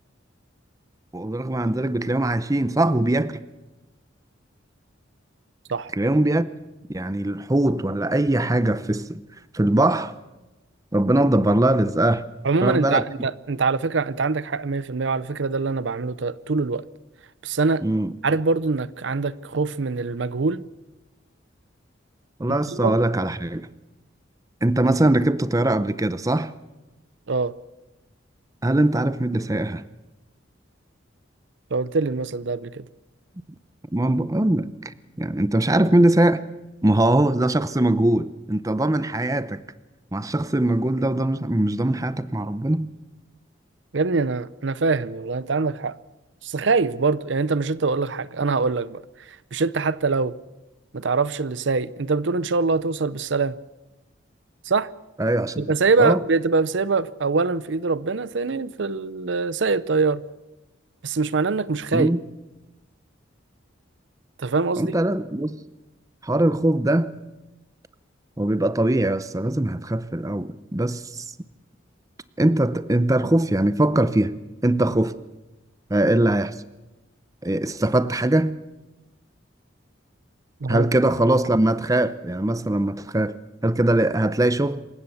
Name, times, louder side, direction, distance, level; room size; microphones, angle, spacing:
voice 1, 1.1-3.4 5.9-6.5 6.9-9.2 9.5-10.1 10.9-12.3 12.6-13.0 17.8-18.1 22.4-23.7 24.6-26.5 28.6-29.8 33.9-36.4 36.8-39.6 40.1-42.9 55.2-55.7 56.0-56.2 61.9-62.2 64.8-65.6 66.2-67.1 68.4-71.2 72.4-74.4 74.6-75.2 75.9-76.6 77.4-78.6 80.7-84.9, right 1 dB, 15° right, 0.7 m, -21 dB
voice 2, 12.4-16.8 17.4-17.8 18.2-20.6 22.7-23.0 27.3-27.5 31.7-32.8 43.9-45.9 46.4-49.0 49.5-50.3 50.9-53.5 54.7-54.9 55.6-60.2 61.0-62.1 64.4-65.0 80.6-80.9, right 4 dB, 70° right, 0.6 m, -23 dB
27.0 x 15.5 x 7.1 m
head